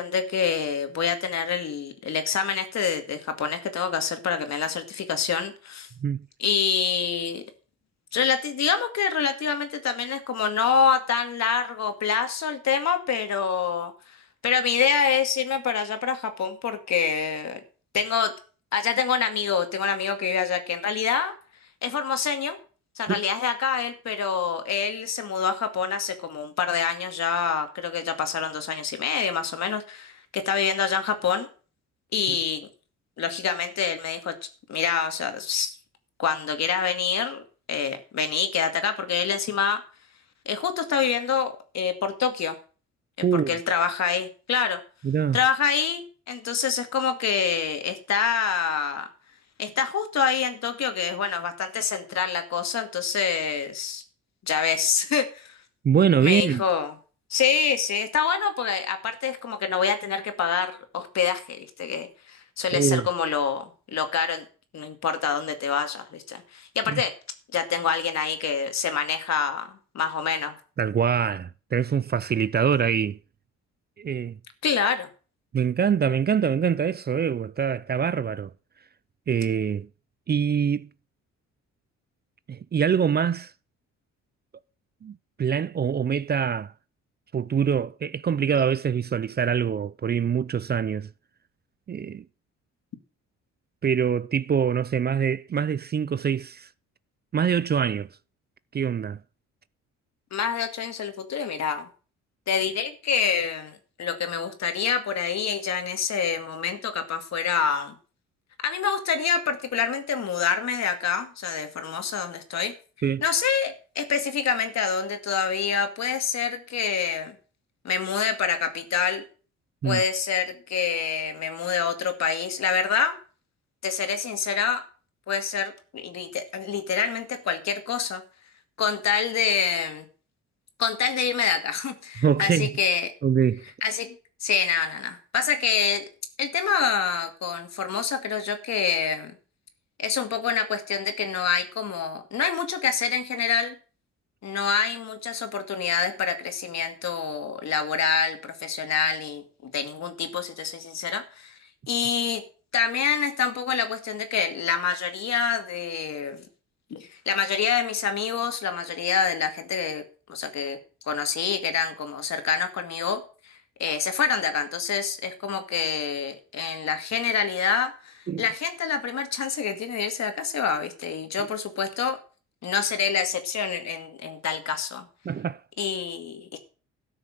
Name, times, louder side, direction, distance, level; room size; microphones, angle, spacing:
voice 1, 0.0-5.9 6.4-7.4 8.1-13.9 14.4-17.6 17.9-18.3 18.7-21.3 21.8-22.6 23.0-31.5 32.1-32.7 33.2-34.3 34.7-35.7 36.2-37.4 37.7-39.8 40.5-42.6 43.3-44.8 45.3-49.1 49.6-54.0 54.4-55.5 56.2-56.9 57.3-64.4 64.7-67.1 67.5-69.7 69.9-70.6 74.6-75.1 100.3-101.9 102.5-107.9 108.6-112.7 113.2-117.3 117.8-119.2 119.8-123.2 123.8-124.8 125.3-128.2 128.8-130.1 130.8-133.1 133.8-134.1 134.4-136.0 136.4-139.3 140.0-143.7 144.4-151.5 151.9-152.4 152.7-156.4 156.9-160.8 161.1-172.2 172.6-175.0 175.8-176.6, left 7 dB, 60° left, 2.3 m, -26 dB
voice 2, 43.2-43.6 45.0-45.4 55.8-56.6 62.7-63.1 66.9-67.0 70.8-73.2 74.0-74.4 75.5-78.5 79.3-79.9 80.3-80.9 82.5-83.5 85.0-86.7 87.3-91.1 91.9-92.2 93.8-96.7 97.3-98.1 98.7-99.2 113.0-113.2 119.8-120.0 132.2-132.7 133.2-133.6 168.3-168.4 175.2-175.6, right 7 dB, 35° right, 0.5 m, -24 dB
13.0 x 6.5 x 7.5 m
cardioid pair, 90°, 30 cm